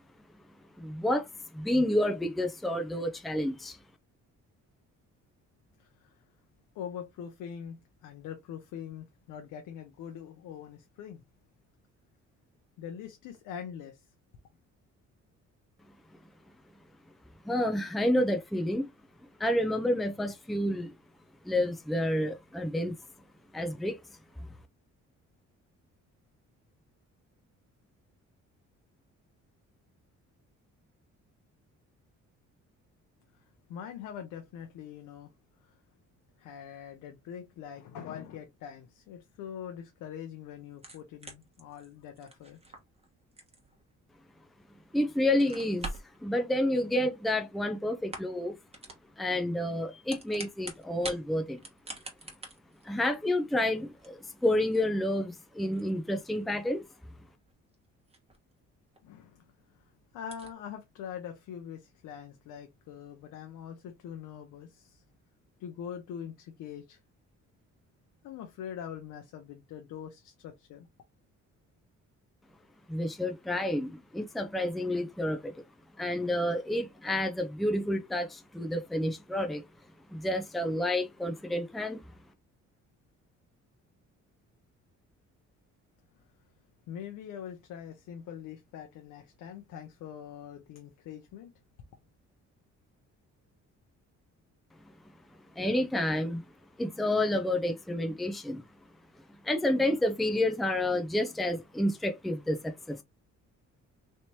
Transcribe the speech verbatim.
What's been your biggest or challenge? Overproofing, underproofing, not getting a good oven spring. The list is endless. Huh, I know that feeling. I remember my first few lives were uh, dense as bricks. Mine have a definitely, you know, had that brick like quality at times. It's so discouraging when you put in all that effort. It really is. But then you get that one perfect loaf and uh, it makes it all worth it. Have you tried scoring your loaves in interesting patterns? Uh, I have tried a few basic lines like, uh, but I'm also too nervous to go too intricate. I'm afraid I will mess up with the dough structure. We should try it. It's surprisingly therapeutic and uh, it adds a beautiful touch to the finished product. Just a light, confident hand. Maybe I will try a simple leaf pattern next time. Thanks for the encouragement. Anytime, it's all about experimentation. And sometimes the failures are uh, just as instructive the success.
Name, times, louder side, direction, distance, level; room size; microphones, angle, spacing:
voice 1, 0.8-3.8 17.4-18.9 19.4-20.9 21.4-23.0 23.5-24.0 44.9-45.9 46.2-48.6 49.2-51.6 52.8-56.8 72.9-75.6 76.0-79.6 80.1-82.0 95.6-96.4 96.8-98.6 99.4-103.0, left 1 dB, ahead, 0.5 m, -29 dB
voice 2, 5.8-6.2 6.7-11.2 12.8-14.1 33.3-35.3 35.6-35.7 36.4-42.6 59.0-59.4 59.7-59.8 60.1-65.0 65.6-67.0 68.2-70.9 86.9-91.5, left 8 dB, 90° left, 0.7 m, -43 dB
sound 1, 40.7-44.7 45.1-46.2 47.2-47.7 48.0-48.4 48.7-49.0 49.8-51.2 51.6-58.6 58.9-59.0 59.5-59.6 59.8-59.9 60.2-60.5, right 2 dB, 20° right, 1.3 m, -45 dB
3.3 x 2.9 x 2.8 m
cardioid pair, 90°, 30 cm